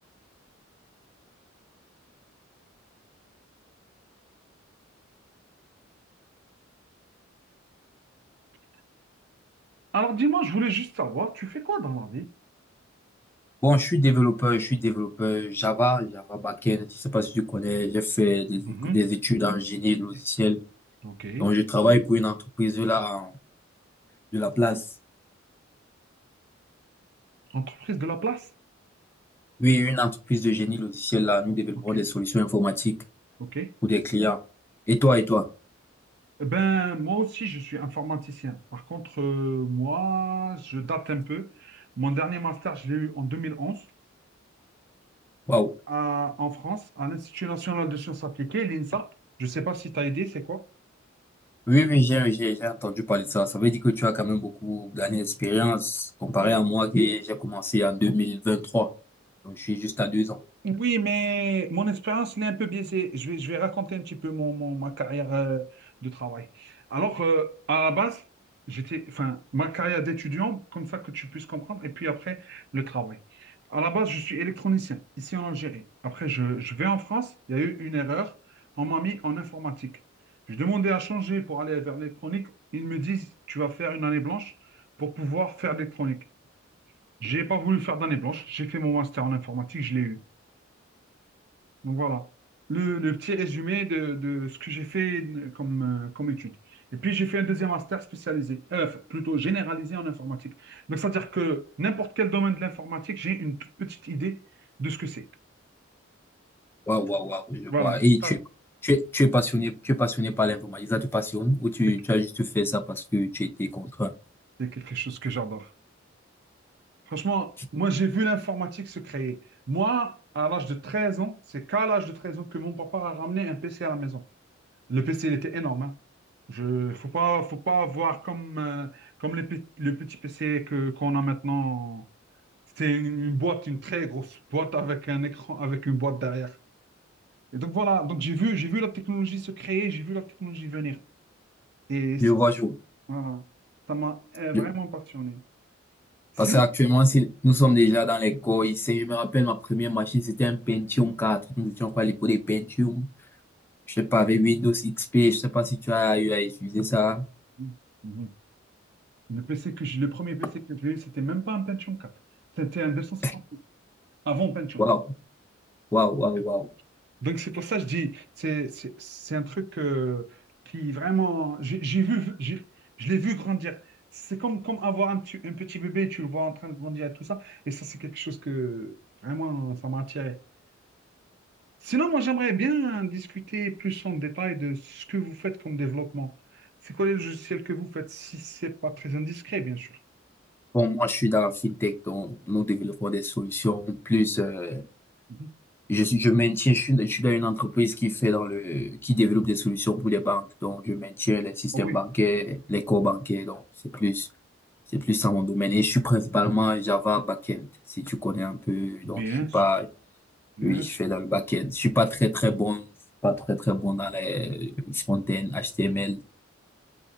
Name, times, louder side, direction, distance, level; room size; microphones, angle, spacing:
voice 1, 9.9-12.3 18.7-19.0 21.0-21.5 27.5-28.5 33.4-33.7 36.4-43.8 45.9-49.1 49.4-50.6 56.4-56.6 60.6-68.2 68.7-78.3 78.8-79.9 80.5-84.5 85.0-86.2 87.2-90.2 91.8-92.3 92.7-96.5 96.9-104.4 104.8-105.2 107.7-108.0 108.2-108.4 111.9-112.0 114.6-115.7 117.1-119.4 119.7-124.2 124.9-126.0 126.5-132.0 132.8-136.5 137.5-141.0 141.9-142.2 143.1-143.4 143.9-145.4 146.4-146.6 156.8-156.9 157.6-157.7 158.0-158.3 159.3-162.1 162.6-163.2 164.3-164.8 167.2-170.3 170.7-172.6 173.0-173.8 174.1-179.0 179.2-180.4 181.8-186.3 186.8-189.9 195.3-195.5 201.7-202.0 209.0-209.5 210.6-210.9, right 4 dB, 55° right, 0.5 m, -29 dB
voice 2, 13.6-20.6 21.4-23.3 24.3-24.9 29.6-32.9 33.8-34.4 34.9-35.5 45.5-45.7 51.7-58.9 59.4-60.4 106.9-108.4 108.8-114.1 142.2-142.8 144.5-144.7 146.4-153.1 153.9-157.2 163.2-163.3 164.8-165.0 165.9-166.7 190.7-194.8 195.9-203.6 203.9-204.3 204.9-209.9 210.6-212.8 213.2-216.2, left 1 dB, 10° left, 0.4 m, -24 dB
7.9 x 2.7 x 2.5 m
head